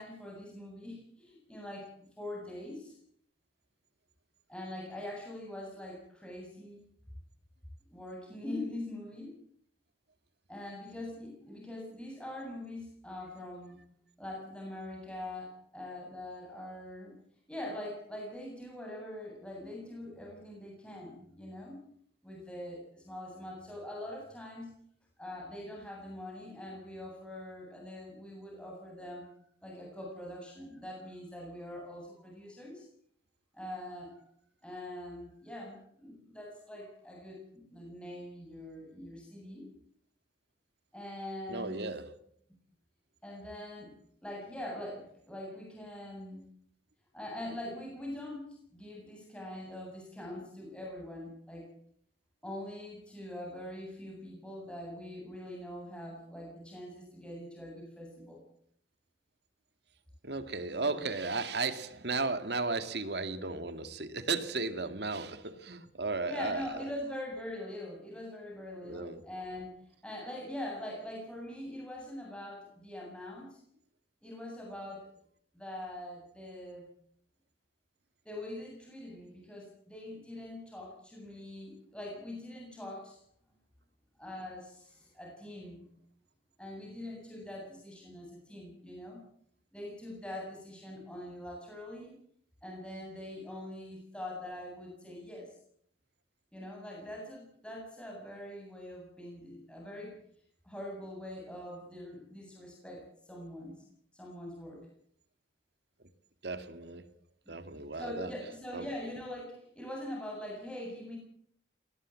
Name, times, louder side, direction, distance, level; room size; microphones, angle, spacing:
voice 1, 0.0-1.9 2.2-2.9 4.5-6.8 7.9-9.3 10.5-13.8 14.2-17.2 17.5-21.8 22.2-24.7 25.2-29.4 29.6-32.9 33.5-34.2 34.6-39.7 40.9-41.9 43.2-44.0 44.2-46.4 47.1-48.4 48.7-51.7 52.4-58.4 60.8-61.1 66.3-73.6 74.2-75.1 75.5-76.9 78.2-83.2 84.2-85.8 86.6-89.2 89.7-92.2 92.6-95.5 96.5-100.1 100.6-103.0 103.3-103.8 104.1-104.8 107.4-107.5 108.0-111.2, left 1 dB, 5° left, 7.9 m, -43 dB
voice 2, 41.5-42.2 60.2-66.7 68.8-69.2 106.4-107.1 107.5-108.3 108.7-108.9, right 3 dB, 70° right, 2.1 m, -35 dB
21.0 x 19.0 x 7.6 m
head